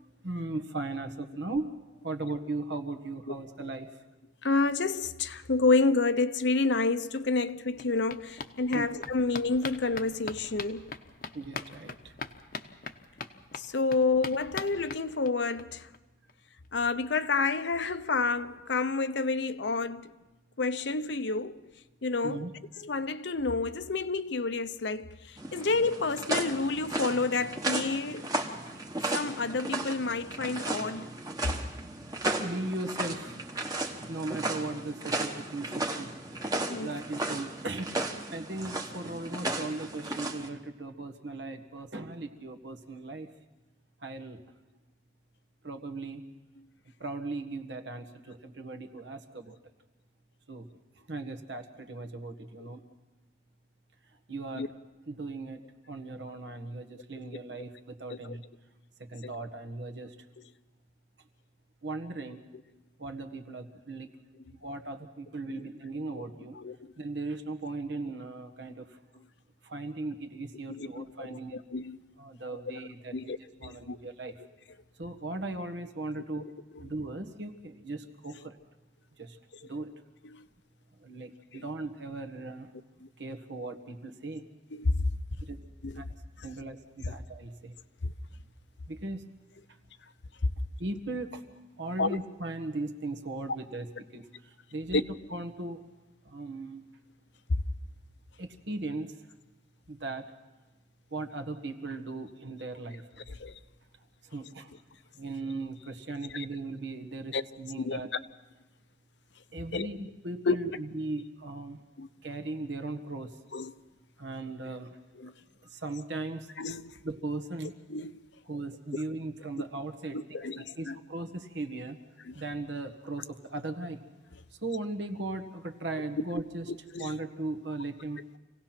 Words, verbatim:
Hmm, fine as of now. What about you? How about you? How's the life? Uh, just going good. It's really nice to connect with you know and have some meaningful conversation. Yes, right. So, what are you looking forward? Uh, because I have uh, come with a very odd question for you. You know, I just wanted to know. It just made me curious. Like, is there any personal rule you follow that may some other people might find odd? Be yourself, no matter what the society thinks of you. That is all. I think for almost all the questions related to a personal life, personality or personal life, I'll probably proudly give that answer to everybody who asks about it. So I guess that's pretty much about it. You know, you are doing it on your own and you are just living your life without any second thought, and you are just wondering what the people are like, what other people will be thinking about you. Then there is no point in uh, kind of finding it easier to or finding it uh, the way that you just want to live your life. So what I always wanted to do is, you okay, just go for it, just do it. Like, don't ever uh, care for what people say. It is as simple as that, I'll say. Because people always find these things odd with us, because they just don't want to um, experience that what other people do in their life. So in Christianity, there will be there is a saying that every people will be um, carrying their own cross, and uh, sometimes the person who is viewing from the outside thinks that his cross is heavier than the cross of the other guy. So one day god uh, tried god just wanted to uh, let him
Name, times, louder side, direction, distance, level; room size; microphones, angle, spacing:
voice 1, 0.2-1.7 2.0-4.0 8.7-8.9 11.3-12.1 22.2-22.5 32.4-33.4 34.1-36.1 36.8-37.9 38.3-43.3 44.0-44.4 45.6-46.2 47.0-49.6 50.5-50.7 51.1-52.8 54.3-54.7 55.1-55.6 55.9-58.4 59.0-60.1 61.8-62.4 63.0-64.1 64.6-66.6 67.0-69.0 69.6-71.6 72.2-73.3 73.6-74.4 75.0-76.5 76.8-78.6 79.2-79.4 79.6-79.9 81.0-82.7 83.2-84.4 85.4-85.6 85.9-86.0 86.4-87.8 88.9-89.3 90.8-91.4 91.8-95.0 95.3-95.8 96.2-96.8 98.4-99.2 99.9-100.3 101.1-103.2 104.2-104.7 105.1-108.1 109.5-111.8 112.2-113.4 114.2-115.0 115.6-116.5 117.0-117.7 118.5-120.2 120.6-122.0 122.3-124.0 124.6-126.7 127.0-128.2, right 2 dB, 70° right, 1.5 m, -38 dB
voice 2, 4.4-10.9 13.6-15.9 16.7-20.1 20.6-21.7 22.0-22.5 22.8-28.3 29.1-31.1 36.7-36.9 52.6-52.7 54.5-54.7 58.1-58.4 59.2-59.3 65.5-65.6 66.2-66.3 66.6-66.9 70.7-72.0 73.1-74.0 80.3-80.5 81.5-81.7 83.0-83.1 84.7-85.0 85.8-86.0 87.0-87.1 88.0-88.1 92.0-92.2 97.5-97.6 103.3-103.5 106.3-106.5 107.3-107.4 107.7-108.0 109.7-109.9 110.5-110.6 112.0-112.1 113.5-113.7 115.2-115.3 116.6-116.9 117.9-118.2 120.1-121.0 122.3-122.4 126.9-127.1, left 3 dB, 70° left, 0.7 m, -29 dB
sound 1, 6.8-6.9 7.2-15.6 15.9-16.0 16.3-16.4 16.6-16.7, left 4 dB, 50° left, 0.9 m, -42 dB
sound 2, 25.4-40.5, right 2 dB, 20° right, 1.2 m, -35 dB
26.5 x 17.5 x 6.0 m
head